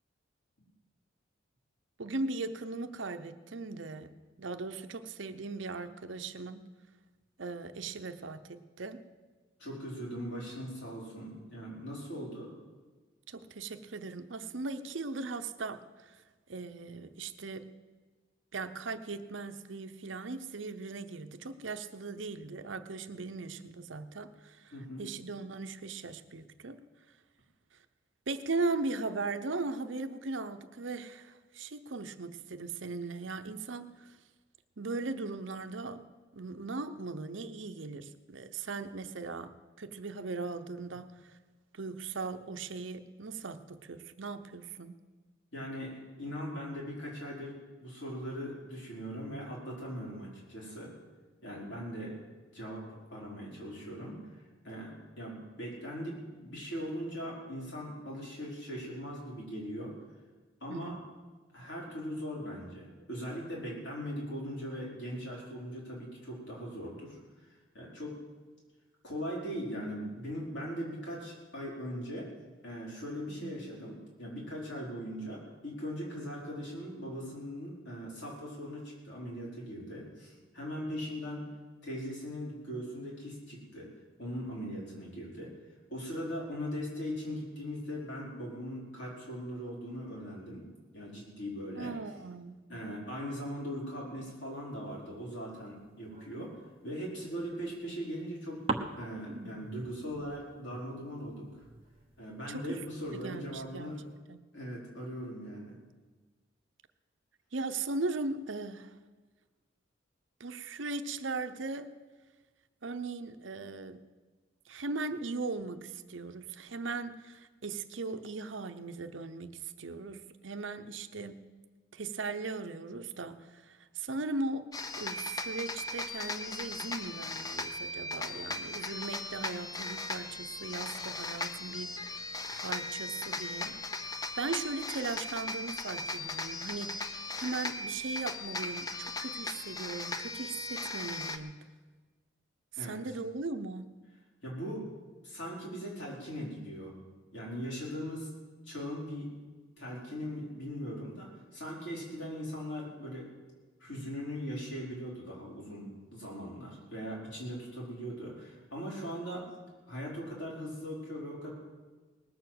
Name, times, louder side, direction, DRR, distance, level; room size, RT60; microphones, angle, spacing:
voice 1, 2.0-4.1 4.4-6.6 7.4-9.0 13.3-16.1 16.5-17.7 18.5-24.7 25.0-26.8 28.3-34.2 34.8-36.1 36.3-41.1 41.7-45.0 60.7-61.0 73.3-73.6 91.8-92.6 102.5-102.8 103.1-103.9 104.3-104.4 107.5-108.9 110.4-111.9 112.8-114.0 114.7-121.4 121.9-124.7 125.0-133.8 134.4-141.6 142.8-143.9, right 3 dB, 75° right, 9 dB, 0.8 m, -38 dB
voice 2, 9.6-12.5 24.7-25.0 45.5-50.9 51.4-52.1 52.5-59.9 60.6-61.0 61.5-67.2 67.7-68.2 69.0-72.3 72.6-81.5 81.8-83.9 84.2-85.5 85.9-90.6 90.9-91.9 92.7-98.6 99.0-101.7 102.2-104.0 104.5-105.8 142.8-143.0 144.4-144.9 145.2-146.9 147.3-148.3 148.7-149.3 149.8-153.3 153.8-159.5 159.9-161.5, equal, 65° left, -5 dB, 5.3 m, -40 dB
sound 1, 94.7-96.9 97.4-98.3 98.7-104.2, right 3 dB, 30° right, 0.9 m, -43 dB
sound 2, 124.7-141.4, left 2 dB, 20° left, 0.6 m, -38 dB
19.0 x 7.1 x 7.8 m, 1.3 s
head